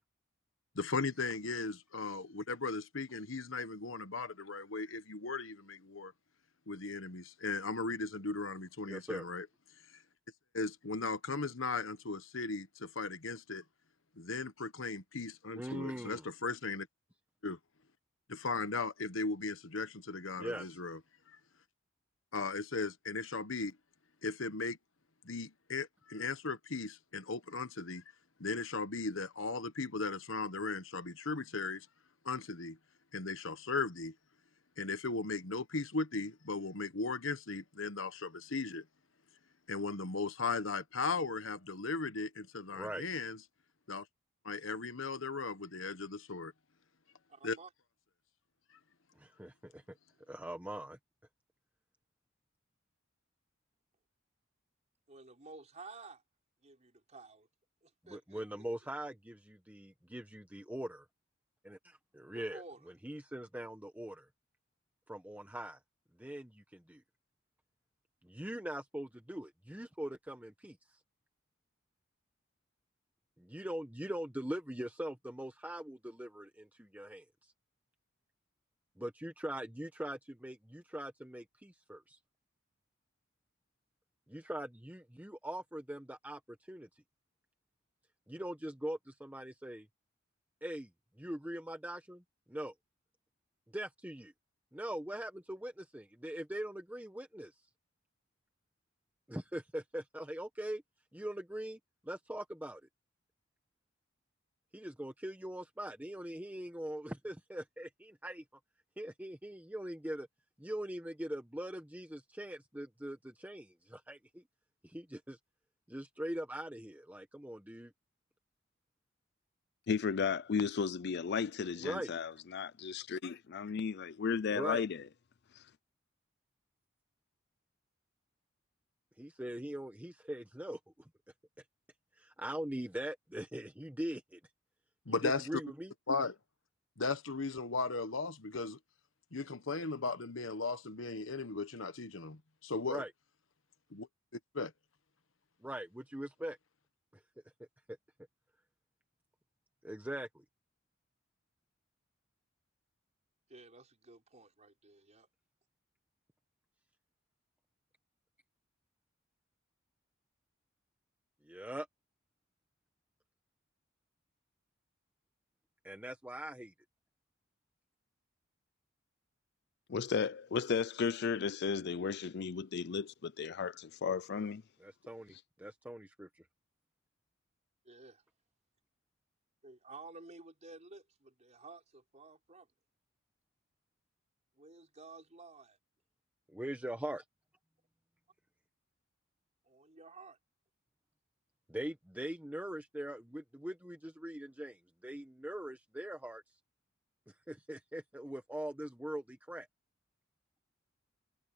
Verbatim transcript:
The funny thing is, uh, with that brother speaking, he's not even going about it the right way. If you were to even make war with the enemies, and I'm gonna read this in Deuteronomy twenty and Yes, ten, sir. right? It says, "When thou comest nigh unto a city to fight against it, then proclaim peace unto it." So that's Mm. the first thing that you do to find out if they will be in subjection to the God of Yes. Israel. Uh, it says, "And it shall be, if it make thee a- an answer of peace and open unto thee, then it shall be that all the people that is found therein shall be tributaries unto thee, and they shall serve thee. And if it will make no peace with thee, but will make war against thee, then thou shalt besiege it. And when the Most High thy power have delivered it into thine Right. hands, thou shalt smite every male thereof with the edge of the sword." That, Oh, man. When the Most High give you the power. When, when the Most High gives you the gives you the order, and it, yeah, order. when He sends down the order from on high, then you can do. You're not supposed to do it. You're supposed to come in peace. You don't. You don't deliver yourself. The Most High will deliver it into your hands. But you try. You try to make. You try to make peace first. You try. You you offer them the opportunity. You don't just go up to somebody and say, "Hey, you agree with my doctrine?" No. Deaf to you. No. What happened to witnessing? If they don't agree, witness. Like, okay, you don't agree? Let's talk about it. He just gonna kill you on spot. He don't. He ain't gonna. he not even. He, he, he, you don't even get a. You don't even get a blood of Jesus chance to to, to change. Like he, he just just straight up out of here. Like, come on, dude. He forgot we were supposed to be a light to the Right. Gentiles, not just straight. You know what I mean? Like, where's that Right. light at? He said he don't. He said no. I don't need that. You did. You but that's disagree the with me? reason why. That's the reason why they're lost, because you're complaining about them being lost and being your enemy, but you're not teaching them. So what? Right. What do you expect? Right. What you expect? Exactly. Yeah, that's a good point right there. Yep. Yep. And that's why I hate it. What's that? What's that scripture that says they worship me with their lips, but their hearts are far from me? That's Tony. That's Tony's scripture. Yeah. They honor me with their lips, but their hearts are far from me. Where's God's law at? Where's your heart? On your heart. They they nourish their. What, what do we just read in James? They nourish their hearts with all this worldly crap.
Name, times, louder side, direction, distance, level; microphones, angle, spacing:
voice 1, 0.7-6.1 6.7-9.5 10.5-13.6 14.2-16.9 17.4-17.6 18.3-21.0 21.3-21.4 22.3-23.7 24.2-24.8 25.2-28.0 28.4-31.9 32.2-32.8 33.1-34.1 34.8-38.9 39.7-43.4 43.9-44.0 44.4-46.5 47.4-47.6 135.1-135.6 136.1-136.4 137.0-138.8 139.3-143.0 143.9-144.1 144.5-144.7, left 3 dB, 75° left, 1.2 m, -37 dB
voice 2, 8.9-9.3 15.5-16.2 20.4-20.8 42.8-43.0 49.2-49.8 50.3-51.0 58.1-61.0 61.6-62.6 63.0-64.3 65.1-65.8 66.2-67.0 68.2-70.8 73.4-77.5 79.0-82.2 84.3-86.9 88.3-89.9 90.6-90.9 91.2-92.2 92.5-92.7 93.7-94.3 94.7-97.5 99.3-100.8 101.1-101.8 102.1-102.8 104.7-108.4 109.0-110.3 110.6-114.4 114.8-115.4 115.9-117.9 121.8-122.1 124.5-124.8 129.2-130.8 132.2-134.4 135.1-135.9 142.9-143.1 145.6-146.6 149.8-150.3 161.5-161.9 165.8-166.7 174.8-176.4 186.5-187.2 191.7-196.4 197.3-199.7, right 1 dB, 10° right, 1.4 m, -42 dB
voice 3, 47.3-47.7 55.1-56.2 56.6-57.5 57.8-58.7 62.3-62.9 153.5-155.3 177.8-178.2 179.6-182.7 184.6-185.8 189.7-190.4, right 3 dB, 35° right, 5.4 m, -53 dB
voice 4, 119.9-125.0 125.6-125.7 169.9-174.6, left 6 dB, 55° left, 0.5 m, -34 dB
head